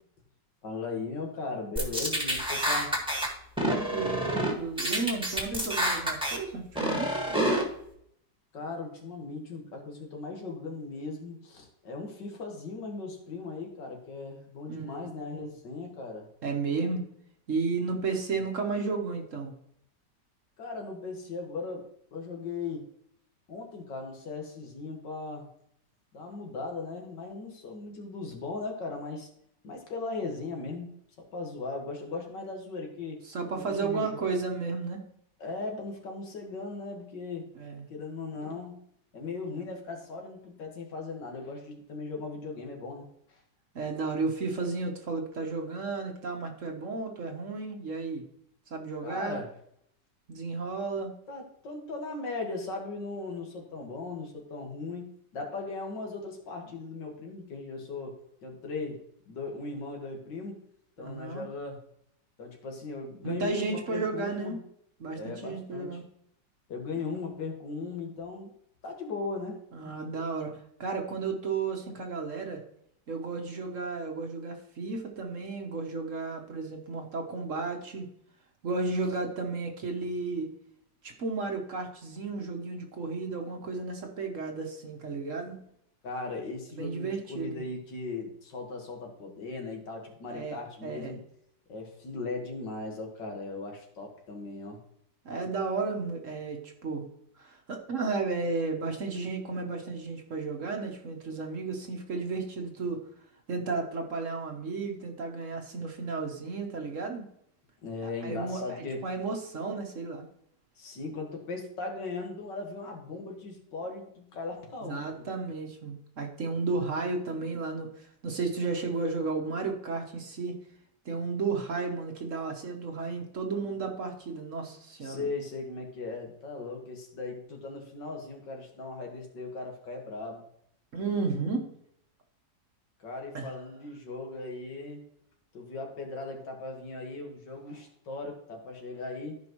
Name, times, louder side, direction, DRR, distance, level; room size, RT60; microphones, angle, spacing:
voice 1, 0.6-2.9 8.5-16.3 20.6-22.9 23.5-25.5 26.1-29.3 29.6-33.2 33.5-34.2 35.4-37.5 37.9-38.8 39.1-43.1 49.0-49.5 51.3-60.6 61.0-61.8 62.4-64.6 65.2-66.0 66.7-68.5 68.8-69.9 86.0-91.2 91.7-94.8 107.8-109.1 110.8-115.3 125.0-130.4 133.0-135.0 135.5-139.4, left 3 dB, 80° left, 1 dB, 2.3 m, -38 dB
sound 1, 1.8-3.3 3.6-4.5 4.8-6.4 6.7-7.6, right 1 dB, 5° right, 1.5 m, -28 dB
voice 2, 3.6-7.2 14.7-15.1 15.4-15.5 16.4-17.0 17.5-19.5 33.2-35.0 37.5-37.9 43.7-48.3 48.7-49.4 50.3-51.1 61.0-61.5 63.2-64.6 65.0-66.0 69.7-70.5 70.8-72.6 73.1-78.1 78.6-80.5 81.0-85.6 86.7-87.6 90.3-91.2 95.2-97.1 97.4-103.0 103.5-107.2 108.0-110.3 114.8-120.5 121.0-125.3 130.9-131.7 133.3-133.5, right 4 dB, 50° right, 3 dB, 1.3 m, -33 dB
14.0 x 5.3 x 3.0 m, 0.71 s
omnidirectional pair, 1.9 m